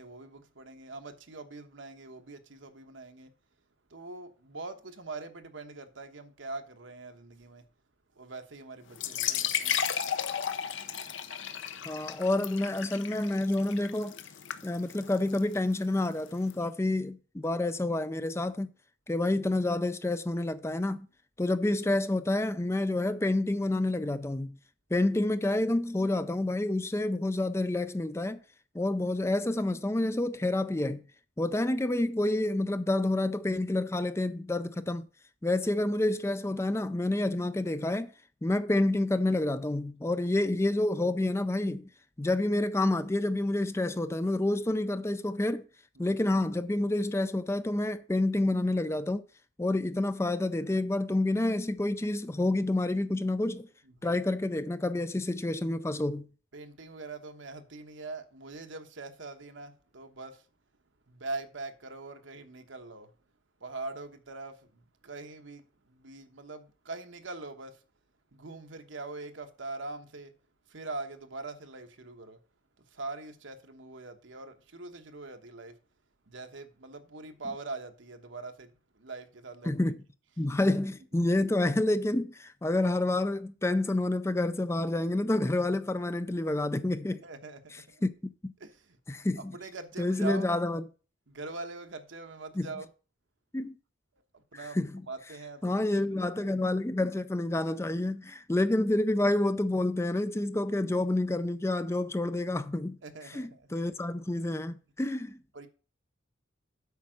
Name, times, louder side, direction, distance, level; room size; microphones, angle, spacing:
voice 1, 0.0-3.3 3.9-7.6 8.1-9.9 45.9-46.2 53.8-54.1 56.5-60.4 61.1-63.1 63.6-67.8 68.3-70.3 70.7-72.4 72.8-75.8 76.3-79.8 87.2-88.0 88.6-89.0 89.4-90.5 91.3-92.9 94.3-94.8 95.1-95.8 96.1-96.6 98.6-98.7 103.0-103.7 105.5-105.7, right 3 dB, 75° right, 1.2 m, -43 dB
sound 1, 8.9-16.5, left 8 dB, 70° left, 0.8 m, -34 dB
voice 2, 11.9-14.2 14.6-18.7 19.1-21.1 21.4-24.6 24.9-28.4 28.7-31.1 31.4-35.1 35.4-38.1 38.4-41.9 42.2-45.6 46.0-49.3 49.6-53.7 54.0-56.3 79.6-80.0 80.4-87.2 88.0-88.5 89.1-89.5 90.0-90.8 92.6-92.7 93.5-93.8 94.5-95.0 95.6-103.0 103.3-105.4, left 2 dB, 15° left, 0.4 m, -28 dB
8.3 x 5.4 x 6.2 m
head